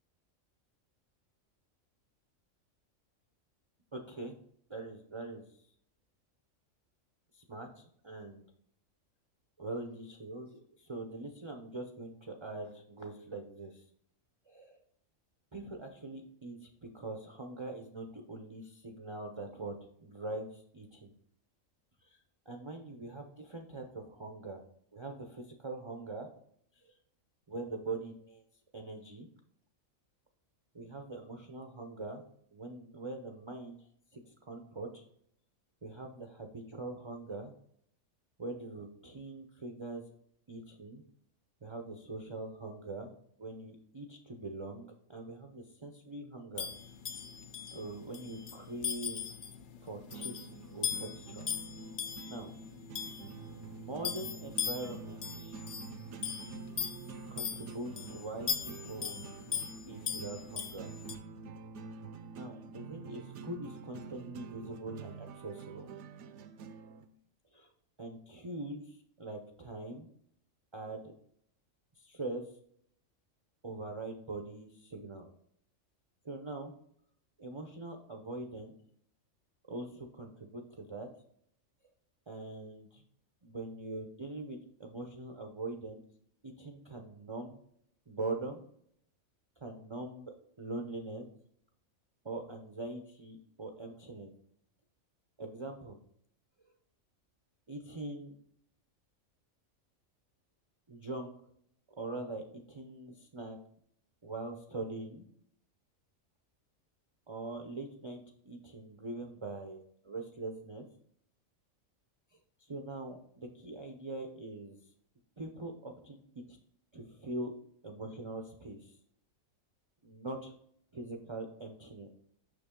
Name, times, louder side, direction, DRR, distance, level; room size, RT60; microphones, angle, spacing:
voice 1, 3.9-4.3 4.7-5.4 7.3-8.4 9.6-13.8 14.5-14.8 15.5-19.7 20.0-21.1 22.0-22.2 22.5-24.6 24.9-26.3 26.8-26.9 27.5-28.4 28.7-29.3 30.7-32.2 32.5-33.9 34.1-35.0 35.8-37.5 38.4-40.0 40.5-41.0 41.6-43.1 43.4-46.7 47.7-49.4 49.8-51.4 52.3-52.5 53.7-55.6 57.3-59.2 59.9-60.9 62.3-65.9 67.5-67.7 68.0-70.1 70.7-71.1 71.9-72.5 73.6-75.3 76.2-76.7 77.4-78.7 79.7-81.1 82.3-83.0 83.4-86.0 86.4-87.6 88.1-88.6 89.6-90.2 90.6-91.3 92.2-94.3 95.4-96.0 97.7-98.3 100.9-101.3 102.0-102.4 102.7-103.6 104.2-105.2 107.3-110.8 112.6-114.8 115.4-116.2 116.5-116.6 116.9-117.5 117.8-119.0 120.0-120.5 120.9-122.1, right 2 dB, 30° right, 4 dB, 0.5 m, -42 dB
Gold Rings, 46.6-61.2, left 7 dB, 55° left, 0.6 m, -40 dB
sound 1, 50.1-67.1, right 5 dB, 65° right, 0.9 m, -47 dB
6.8 x 6.1 x 3.7 m, 0.67 s
omnidirectional pair, 1.4 m